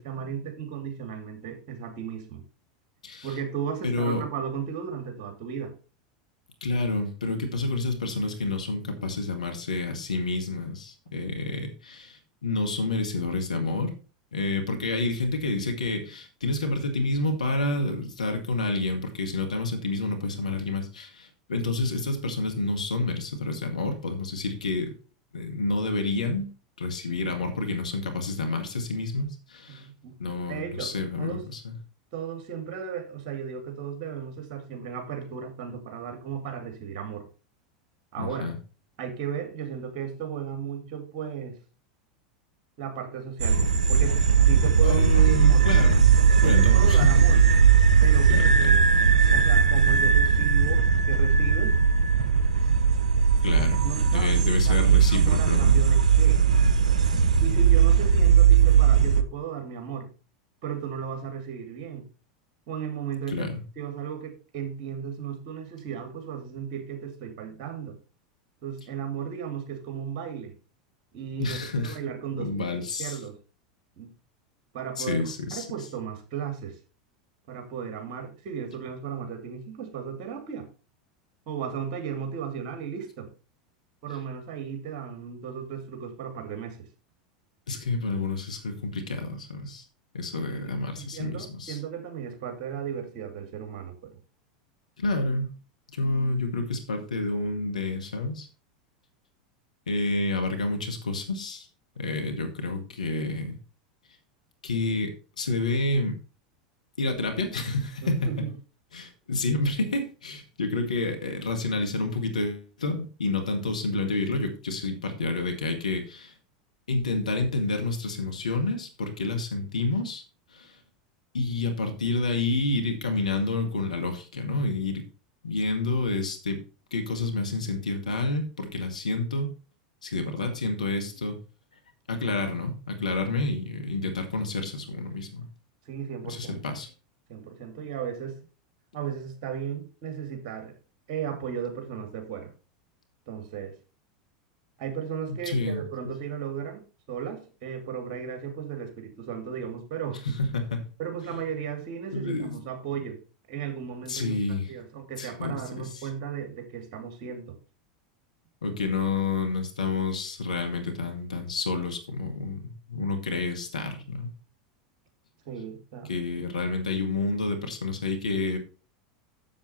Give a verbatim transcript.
de amar inte- incondicionalmente es a ti mismo. Porque tú vas a estar Pero, atrapado contigo durante toda tu vida. claro, pero ¿qué pasa con esas personas que no son capaces de amarse a sí mismas? Eh, ¿no son merecedores de amor? Eh, porque hay gente que dice que tienes que amarte a ti mismo para estar con alguien, porque si no te amas a ti mismo no puedes amar a alguien más. Entonces, estas personas no son merecedoras de amor. Podemos decir que eh, no deberían recibir amor porque no son capaces de amarse a sí mismas. No, De no hecho, sé, a mí me todos, pasa. todos siempre debe, o sea, yo digo que todos debemos estar siempre en apertura, tanto para dar como para recibir amor. Ahora, Ajá. hay que ver, yo siento que esto juega mucho, pues, la parte social, porque sí te puedo recibir Um, amor, claro, sí te bueno, puedo dar amor, pero, claro, claro, eh, o sea, como yo recibo, que recibes, claro. no Debe, sabes, debe ser dar amor a recíproco. cambio de qué. Y si yo no te siento a ti preparado, yo te puedo dar mi amor, pero tú no lo vas a recibir bien. O en el momento en que Claro, recibas algo que entiendes no es tu necesidad, pues vas a sentir que te estoy faltando. Entonces, el amor, digamos que es como un baile. Y no se puede bailar con dos un pies vals. izquierdos. Para poder Sí, sí, amar, sí, pues sí. tomas clases. Para poder amar, si tienes problemas para amarte a ti mismo, pues vas a terapia. O vas a un taller motivacional y listo. Por lo menos ahí te dan dos o tres trucos para un par de meses. Es que para algunos es complicado, ¿sabes? Eso de amarse a sí Siento, mismos. siento que también es parte de la diversidad del ser humano, pero Claro, yo, yo creo que es parte de un de, ¿sabes? Eh, abarca muchas cosas. Eh, yo creo que, que se debe ir a terapia. Siempre. Yo creo que eh, racionalizar un poquito esto y no tanto simplemente vivirlo. Yo, yo soy partidario de que hay que intentar entender nuestras emociones, por qué las sentimos y a partir de ahí ir caminando con la lógica, ¿no? E ir viendo este, qué cosas me hacen sentir tal, por qué las siento, si de verdad siento esto. Aclarar, ¿no? Aclararme y eh, intentar conocerse a uno mismo. sí, cien por Ese es el ciento paso. cien por ciento y a veces, a veces está bien necesitar eh, apoyo de personas de fuera. Entonces, hay personas que, que de Sí. pronto sí lo logran solas, eh, por obra y gracia pues del Espíritu Santo, digamos, pero, pero pues la mayoría sí necesitamos apoyo en algún momento de nuestras Sí, vidas, aunque sea sí, para sí, darnos sí. cuenta de, de qué estamos siendo. O que no, no estamos realmente tan, tan solos como un- uno cree estar, ¿no? Sí, o sea, Que realmente hay un mundo de personas ahí que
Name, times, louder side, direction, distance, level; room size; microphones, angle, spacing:
voice 1, 0.0-2.4 3.2-5.7 29.7-31.4 32.1-37.3 38.1-38.5 39.0-41.6 42.8-44.2 44.5-45.7 46.4-47.4 48.0-48.8 49.3-51.8 53.8-56.4 57.4-60.1 60.6-62.1 62.7-63.5 63.8-68.0 68.6-70.5 71.1-73.4 74.0-74.1 74.7-76.8 77.5-80.7 81.5-83.3 84.0-86.9 90.5-94.1 108.0-108.5 135.9-136.6 137.3-138.4 138.9-140.7 141.1-142.5 143.3-143.7 144.8-150.4 151.0-153.2 153.5-154.4 154.7-157.6 165.5-166.2, right 8 dB, 55° right, 2.6 m, -35 dB
voice 2, 3.8-4.2 6.6-13.9 14.3-24.9 25.3-26.5 26.8-29.9 30.2-31.7 38.2-38.5 44.8-46.1 46.4-47.3 48.3-48.7 53.4-53.9 54.1-55.8 63.3-63.6 71.4-72.0 72.4-73.2 75.0-75.7 87.7-89.8 90.1-91.8 95.0-95.5 95.9-98.5 99.9-101.7 102.0-103.5 104.6-106.1 107.0-108.3 108.9-116.3 116.9-120.2 120.5-120.7 121.3-125.0 125.4-126.6 126.9-129.5 130.0-131.4 132.1-135.4 136.3-136.9 145.3-145.8 150.2-150.9 152.1-152.6 154.1-154.7 155.2-156.1 158.6-164.3 166.1-168.6, left 3 dB, 85° left, 1.8 m, -29 dB
sound 1, 43.4-59.2, right 6 dB, 85° right, 0.8 m, -19 dB
7.5 x 7.3 x 4.3 m
hypercardioid pair, 90°, 4 cm